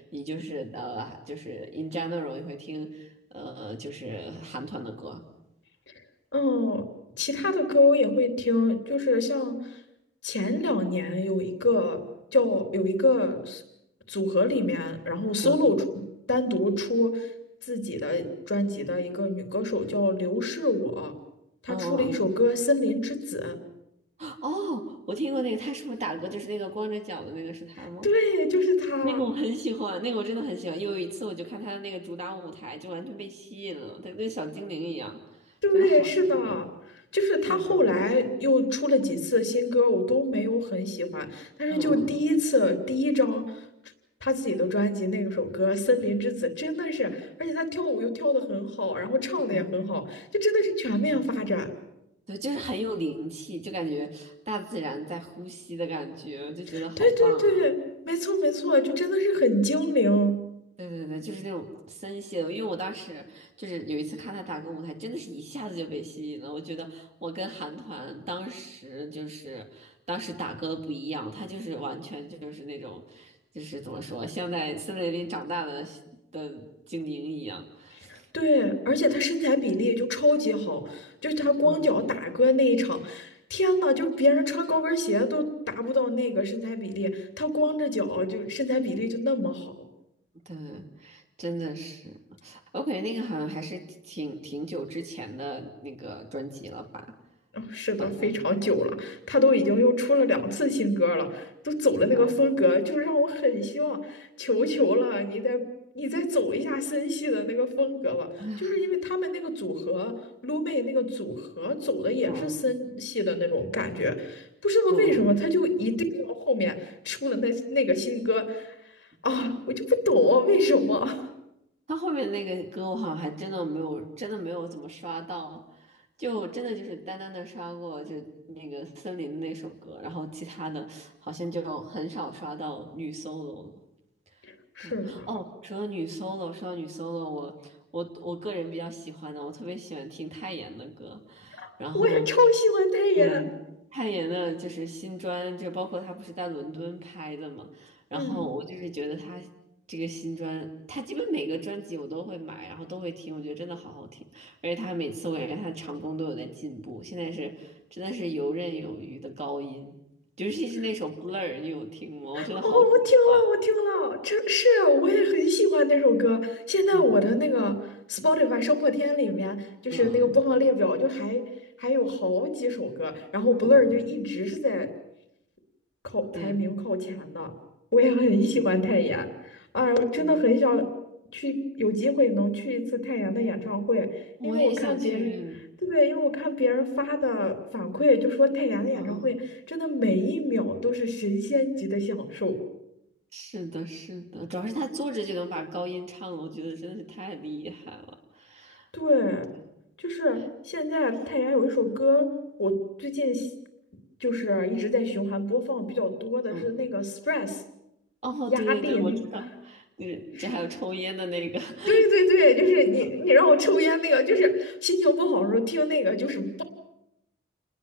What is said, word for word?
你就是呃，就是 in general 你会听呃，就是韩团的歌。嗯，其他的歌我也会听，就是像前两年有一个叫有一个组合里面，然后 solo 出单独出自己的专辑的一个女歌手叫刘是我，她出了一首哦歌《森林之子》。哦，我听过那个，他是不是打歌就是那个光着脚的那个是他吗？对，就是她。那个我很喜欢，那个我真的很喜欢。有一次我就看他的那个主打舞台，就完全被吸引了，他跟小精灵一样，真的对，好是的，喜欢。就是他后来又出了几次新歌，我都没有很喜欢，但是就第嗯，一次第一张他自己的专辑那首歌《森林之子》真的是，而且他跳舞又跳得很好，然后唱的也很好，就真的是全面发展。对，就是很有灵气，就感觉大自然在呼吸的感觉，就觉得好对对棒啊！对，没错没错，就真的是很精灵。对对对，就是那种森系的，因为我当时就是有一次看他打歌舞台，真的是一下子就被吸引了。我觉得我跟韩团当时就是当时打歌的不一样，他就是完全就是那种就是怎么说，像在森林里长大的的精灵一样。对，而且他身材比例就超级好，就是他光脚嗯，打歌那一场，天呐，就别人穿高跟鞋都达不到那个身材比例，他光着脚就身材比例就那么好。对，真的是。我感觉那个好像还是挺挺久之前的那个专辑了吧？哦是的，非常久了，他都已经又出了两次新歌了，都走了那个风格，就让我很希望，求求了，你再你再走一下森系的那个风格吧，就是因为他们那个组合撸妹那个组合走的也是嗯森系的那种感觉，不知道为什么他嗯。就一定要后面出了那那个新歌啊，我就不懂为什么。他后面那个歌我好像还真的没有，真的没有怎么刷到，就真的就是单单的刷过就那个森林的那首歌，然后其他的好像就很少刷到女 solo 了。对，是的，哦，除了女 solo，说到女 solo，我我我个人比较喜欢的，我特别喜欢听泰妍的歌，然我也超后喜欢泰对，妍，泰妍的就是新专，就包括他不是在伦敦拍的嘛，然后我嗯。就是觉得他这个新专，他基本每个专辑我都会买，然后都会听，我觉得真的好好听，而且他每次我感觉他的唱功都有在进步，现在是真的是游刃有余的高音，尤其是那首《Blur》，你有听吗？我真的哦，好喜我听了，我欢。听了，这是我也很喜欢那首歌。现在我的那个 Spotify 生活天里面，就是那个播放列表，就还还有好几首歌，然后 Blur 就一直是在靠排对，名靠前的。我也很喜欢泰妍，啊，我真的很想去，有机会能去一次泰妍的演唱会，因为我我也想看别人，去。对，因为我看别人发的反馈，就说泰妍的演唱会嗯。真的每一秒都是神仙级的享受。是的，是的，主要是他坐着就能把高音唱了，我觉得真的是太厉害了。对，就是现在泰妍有一首歌，我最近喜就是一直在循环播放比较多的是那嗯，个《Stress》哦，对对对，我压力。知道，就是这还有抽烟的那个。对对对，就是你你让我抽烟那个，就是心情不好的时候听那个，就是爆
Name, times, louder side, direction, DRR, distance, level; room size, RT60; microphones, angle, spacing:
voice 1, 0.0-5.2 15.4-15.7 21.7-22.3 24.2-28.1 29.0-36.1 36.4-36.6 37.5-37.9 41.7-42.2 49.5-50.0 51.1-51.3 52.3-57.6 60.8-76.0 76.3-78.3 81.6-81.9 90.4-97.1 98.0-98.3 102.0-102.3 104.6-104.8 108.4-108.7 112.2-112.5 114.9-115.3 121.9-133.7 134.8-142.3 143.2-143.5 143.9-149.5 149.9-160.0 160.4-162.9 163.3-163.4 166.9-167.1 169.9-170.4 173.6-173.9 176.3-176.6 178.5-178.6 180.2-180.4 184.4-185.6 188.9-189.3 193.3-198.9 206.5-206.7 208.2-212.1 212.9-213.1, right 1 dB, 40° right, 4 dB, 3.0 m, -35 dB
voice 2, 6.3-6.8 7.2-9.6 10.2-12.0 12.3-13.6 14.1-15.8 16.3-17.2 17.7-21.1 21.6-23.6 28.0-29.2 35.6-36.7 37.1-43.5 44.2-51.7 56.7-57.7 58.0-60.3 78.3-89.7 97.5-105.6 105.9-108.3 108.6-110.1 110.4-116.7 117.0-118.6 119.2-121.3 134.8-135.3 141.6-141.7 141.9-143.4 148.1-148.4 162.3-167.8 168.1-171.4 171.8-174.9 176.1-177.5 177.9-179.3 179.7-180.9 181.3-184.1 184.4-185.3 185.8-189.4 189.7-192.6 198.9-199.5 200.0-200.4 200.7-202.3 202.6-203.5 204.2-207.5 208.5-209.2 210.3-210.6 211.9-216.6, left 2 dB, 80° left, 6 dB, 3.3 m, -24 dB
28.5 x 20.5 x 7.5 m, 0.82 s
head